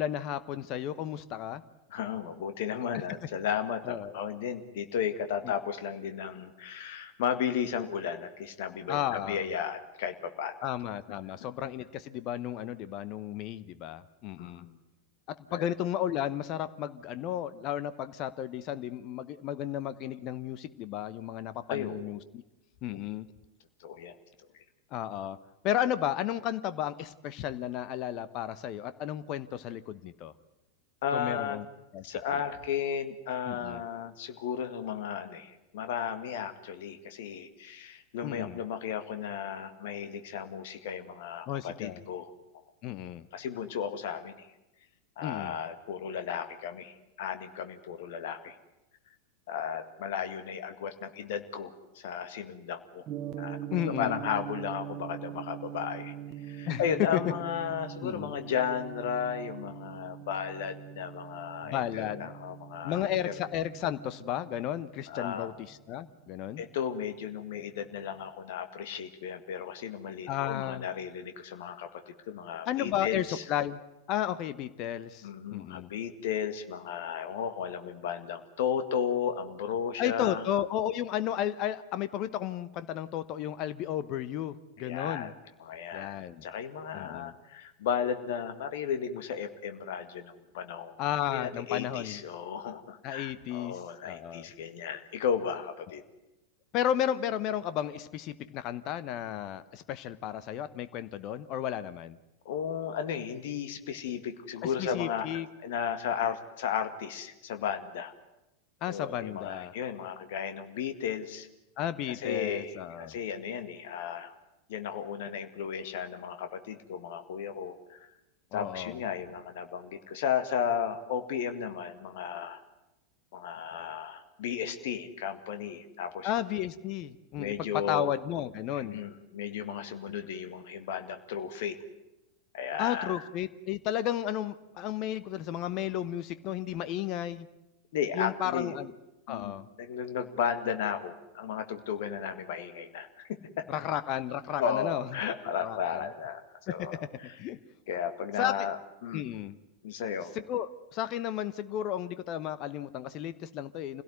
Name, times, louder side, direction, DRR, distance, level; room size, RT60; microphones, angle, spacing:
voice 1, 0.0-1.6 3.9-4.2 5.4-5.5 8.9-9.4 10.6-14.6 15.3-22.4 22.8-23.3 24.9-25.4 25.6-30.3 31.1-31.6 31.9-32.0 32.4-32.5 33.5-33.8 38.2-38.6 41.5-42.0 42.8-43.2 45.2-45.6 53.7-54.2 56.7-57.2 58.0-58.3 61.6-62.3 62.8-66.6 70.3-70.9 72.7-73.8 74.1-75.9 80.0-85.3 85.9-86.5 86.9-87.3 91.0-92.2 93.0-94.5 96.7-102.2 104.6-105.5 108.8-109.7 111.8-113.2 118.5-119.0 126.2-129.0 132.8-137.5 138.1-138.9 139.3-139.6 143.7-145.1 145.6-146.0 146.7-146.9 147.4-147.6 148.4-148.7 149.1-149.6 150.5-154.0, left 11 dB, 40° left, 14 dB, 0.9 m, -33 dB
voice 2, 1.9-10.7 14.4-14.8 15.5-15.7 21.7-22.1 22.9-23.0 23.8-24.1 31.0-31.6 32.0-42.3 43.3-44.5 45.2-48.6 49.5-53.0 53.4-53.6 53.8-56.1 56.4-63.3 65.1-65.5 66.6-73.4 75.2-80.4 84.8-85.3 85.6-86.1 86.4-90.9 91.3-96.0 102.5-108.1 108.9-111.5 112.1-114.3 114.7-118.0 118.5-122.6 123.3-126.3 127.4-128.1 128.7-131.8 132.5-133.2 137.9-138.7 139.3-143.6 144.6-147.4 147.9-149.3 149.8-150.3, left 8 dB, 55° left, 9 dB, 2.0 m, -34 dB
Gong, 53.1-67.2, right 10 dB, 35° right, 1.0 m, -43 dB
26.0 x 17.0 x 9.4 m, 0.94 s
figure-of-eight pair, 90°, 0 cm